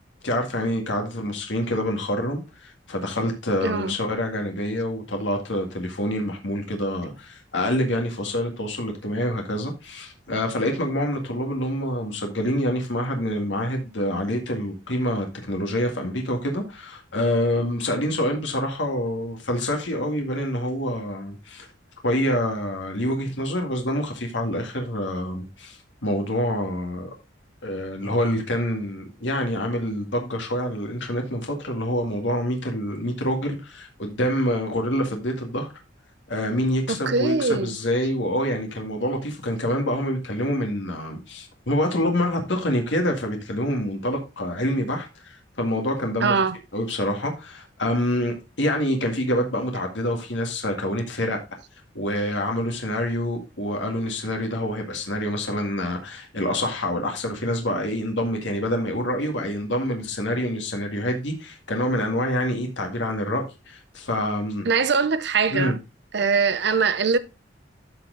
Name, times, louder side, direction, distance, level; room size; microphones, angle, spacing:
voice 1, 0.2-21.7 22.0-27.1 27.6-35.7 36.3-46.4 46.7-51.4 52.0-64.7 65.5-65.8, equal, 85° left, 2.0 m, -26 dB
voice 2, 3.6-4.0 36.9-37.7 46.2-46.6 64.6-65.8 66.1-67.2, right 5 dB, 65° right, 0.8 m, -22 dB
13.0 x 4.4 x 3.8 m
head